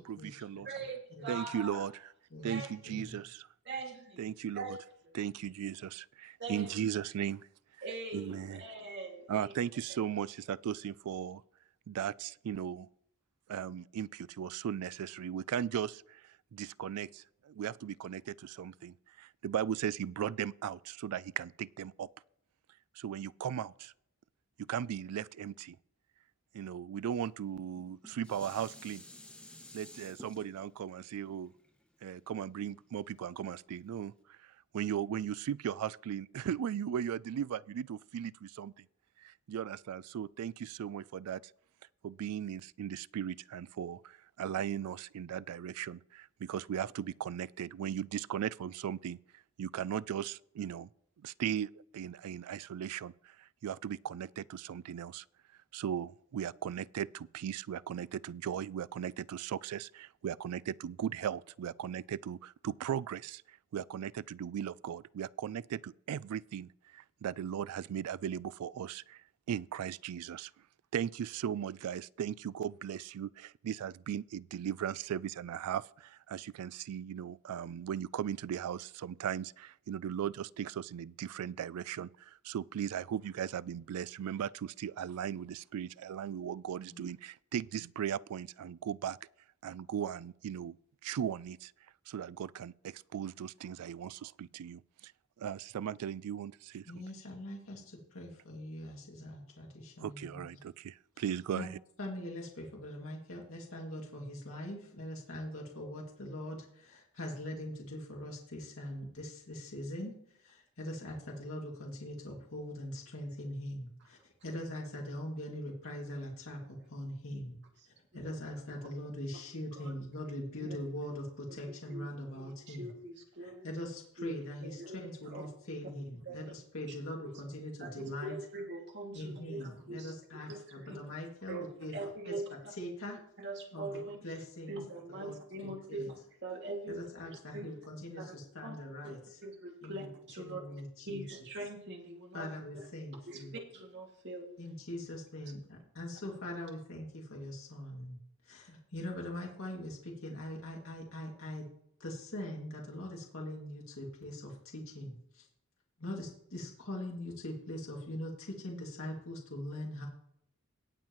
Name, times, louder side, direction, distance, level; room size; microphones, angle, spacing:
voice 1, 0.0-0.7 1.3-1.9 2.4-3.5 4.2-4.8 5.1-7.5 8.1-8.6 9.3-11.4 11.9-12.9 13.5-22.1 23.0-23.9 24.6-25.8 26.5-29.0 29.7-31.5 32.0-38.9 39.2-41.4 42.0-49.2 49.6-50.9 51.2-55.2 55.7-63.4 63.7-70.5 70.9-89.2 89.6-90.8 91.0-91.7 92.1-95.1 95.4-97.0 100.0-101.7, right 9 dB, 90° right, 0.3 m, -37 dB
voice 2, 0.6-1.9 2.5-2.7 3.7-4.3 4.5-4.8 6.4-6.7 7.8-9.5 9.9-10.0 118.1-118.3 119.7-119.9 120.6-120.8 121.5-122.1 122.3-123.7 124.2-124.3 124.6-125.4 126.3-126.5 127.8-130.1 130.5-131.0 131.5-131.6 131.9-132.5 133.4-134.2 134.7-137.0 137.3-137.7 138.1-138.3 138.6-138.8 139.4-140.6 141.1-142.8 143.3-144.5, right 2 dB, 50° right, 2.3 m, -42 dB
voice 3, 2.3-3.2 86.9-87.0 96.9-100.4 101.2-101.3 101.5-101.7 102.0-110.1 110.4-116.6 116.9-117.5 118.1-122.9 123.4-128.3 129.1-131.9 132.3-132.4 132.7-133.2 133.7-133.9 134.2-134.8 135.1-135.3 135.6-136.1 136.9-139.4 139.8-140.1 140.4-141.2 142.3-143.5 144.6-148.2 148.4-151.7 152.0-155.5 156.0-160.1, left 1 dB, 65° left, 2.3 m, -42 dB
Dishes pots and pans, 27.6-32.9 33.5-33.6, left 1 dB, 5° left, 1.0 m, -54 dB
18.0 x 7.3 x 3.1 m
head